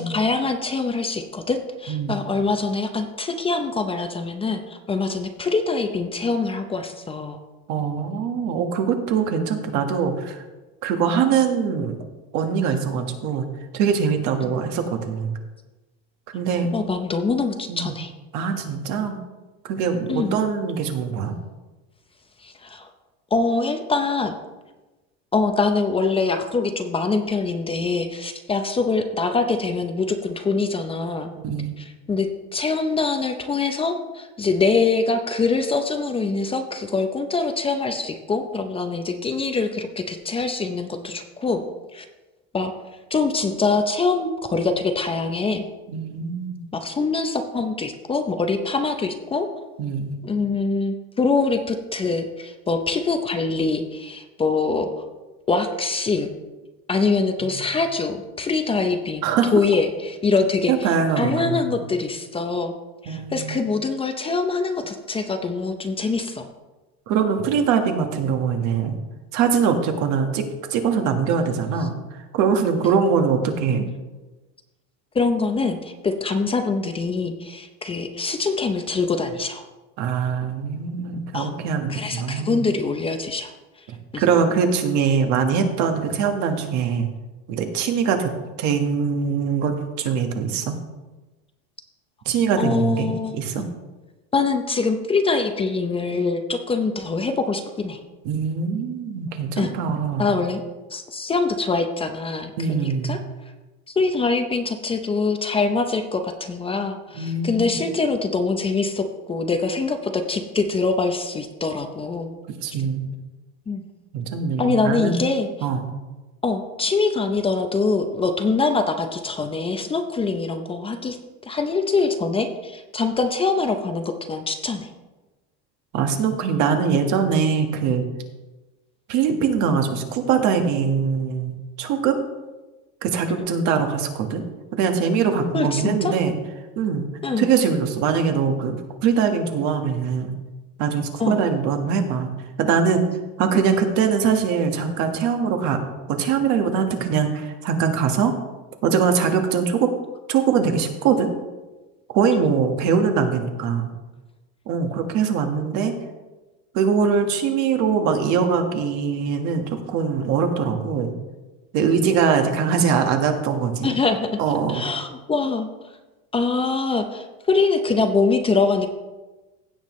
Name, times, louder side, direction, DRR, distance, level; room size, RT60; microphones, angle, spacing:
voice 1, 0.0-7.4 14.5-14.6 16.7-18.1 20.1-20.4 22.4-22.9 23.3-24.4 25.3-31.3 31.8-41.6 41.9-42.1 42.5-42.7 43.1-45.7 46.7-49.5 50.2-55.0 55.5-56.3 56.9-59.3 59.5-62.7 63.0-66.5 75.1-79.7 81.3-81.5 81.9-83.5 83.8-83.9 84.1-84.2 92.6-93.6 94.3-98.0 99.6-99.7 100.2-100.6 100.9-103.2 103.9-112.3 113.7-113.8 114.6-115.5 116.4-121.2 121.5-124.9 133.4-133.5 135.5-136.1 137.2-137.5 141.2-141.4 163.8-164.4 164.7-165.7 166.3-168.9, left 4 dB, 15° left, 6 dB, 0.6 m, -24 dB
voice 2, 1.9-2.2 7.7-10.4 10.8-12.0 12.3-13.5 13.7-15.4 16.3-16.7 17.7-17.9 18.3-19.2 19.7-21.3 31.4-31.7 45.9-46.7 49.8-50.2 57.4-57.7 59.2-59.5 60.7-61.7 63.0-63.6 67.1-69.0 69.3-70.4 70.7-72.0 72.3-73.9 80.0-82.7 83.9-87.1 87.5-88.3 88.6-90.8 92.2-93.6 98.2-100.3 102.6-103.2 107.1-107.8 112.5-113.0 114.1-115.2 115.6-115.9 125.9-128.0 129.1-131.5 131.8-132.2 133.0-134.4 134.8-136.3 136.8-137.1 137.4-138.8 139.0-140.4 140.8-142.3 142.6-143.0 143.4-145.8 146.1-148.3 148.8-149.9 150.3-151.3 152.1-153.9 154.7-156.0 156.7-161.1 161.7-163.9 164.4-164.8, right 6 dB, 60° right, 5 dB, 1.5 m, -22 dB
16.0 x 7.2 x 3.2 m, 1.1 s
cardioid pair, 140°, 32 cm